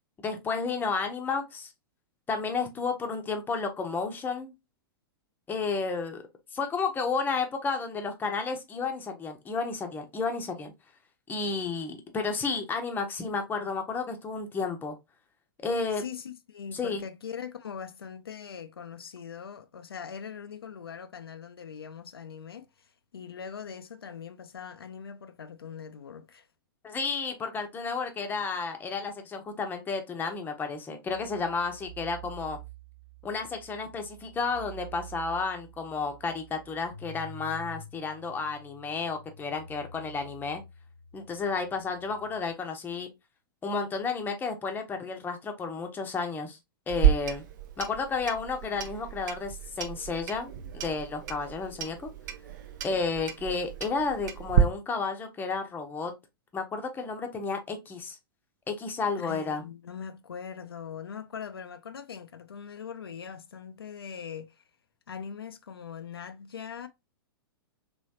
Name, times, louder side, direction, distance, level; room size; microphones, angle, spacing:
voice 1, 0.2-1.7 2.3-4.5 5.5-6.2 6.5-10.7 11.3-15.0 15.6-16.0 16.7-17.0 26.8-32.6 33.2-40.6 41.1-43.1 43.6-46.6 46.9-47.4 47.8-52.1 52.8-56.1 56.5-58.2 58.7-59.6, left 4 dB, 15° left, 0.7 m, -32 dB
voice 2, 15.9-26.5 59.2-64.6 65.1-66.9, left 7 dB, 80° left, 0.4 m, -41 dB
sound 1, 31.1-42.5, right 3 dB, 85° right, 0.9 m, -48 dB
Clock, 46.9-54.6, right 9 dB, 50° right, 0.6 m, -31 dB
3.2 x 3.0 x 2.7 m
figure-of-eight pair, 105°, 12 cm